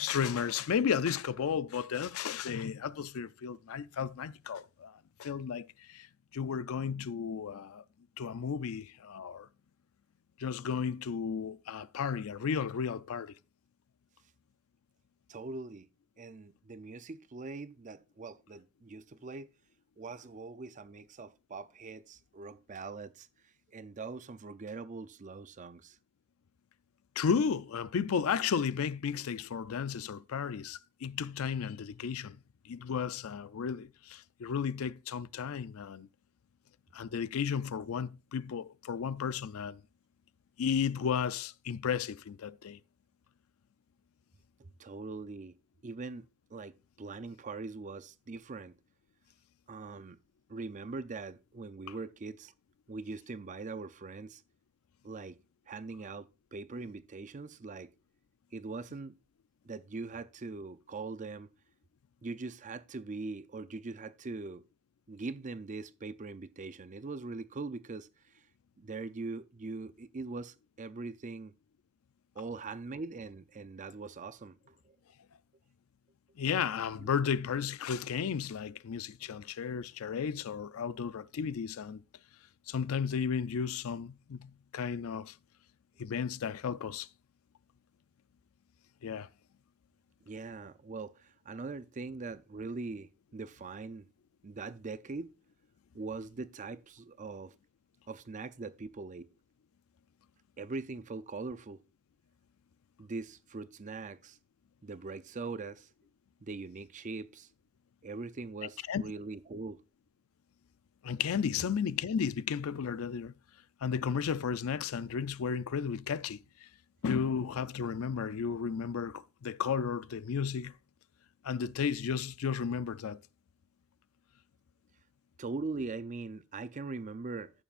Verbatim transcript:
streamers. Maybe at least Cobalt, but the, the atmosphere felt ma- felt magical. Uh, felt like you were going to uh, to a movie or just going to a party, a real, real party. Totally. And the music played that, well, that used to play was always a mix of pop hits, rock ballads, and those unforgettable slow songs. True, and people actually make mixtapes for dances or parties. It took time and dedication. It was uh, really, it really takes some time and, and dedication for one people for one person, and it was impressive in that time. Totally. Even like planning parties was different. Um, Remember that when we were kids, we used to invite our friends, like handing out paper invitations. Like it wasn't that you had to call them, you just had to be, or you just had to give them this paper invitation. It was really cool because there you you it it was everything all handmade, and and that was awesome. Yeah, um, birthday parties include games like music chairs, charades, or outdoor activities, and sometimes they even use some kind of events that help us. Yeah. Yeah, well, another thing that really defined that decade was the types of of snacks that people ate. Everything felt colorful. These fruit snacks, the bright sodas, the unique chips, everything was really cool. And candy, so many candies became popular that year. And the commercial for snacks and drinks were incredibly catchy. You have to remember, you remember the color, the music, and the taste. Just just remember that. Totally, I mean, I can remember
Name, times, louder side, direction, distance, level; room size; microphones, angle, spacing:
voice 1, 0.0-6.1 6.3-7.8 8.2-9.5 10.4-13.3 27.2-32.4 32.6-36.1 36.9-39.8 40.6-42.8 76.4-82.0 82.7-85.4 86.0-87.1 89.0-89.3 108.6-109.0 111.0-113.3 113.8-116.7 117.0-120.7 121.4-123.2, left 7 dB, 70° left, 0.4 m, -33 dB
voice 2, 15.3-15.9 16.2-19.5 20.0-23.3 23.7-26.0 44.6-45.5 45.8-48.8 49.7-50.2 50.5-52.5 52.9-54.4 55.0-55.4 55.7-57.9 58.5-59.2 59.6-61.5 62.2-64.6 65.1-68.4 68.8-71.5 72.4-75.0 90.3-94.1 94.4-95.3 95.9-97.5 98.1-99.3 100.6-101.8 103.0-104.4 104.8-105.9 106.4-107.5 108.0-109.8 125.4-127.5, right 3 dB, 35° right, 0.5 m, -42 dB
14.5 x 6.9 x 2.5 m
head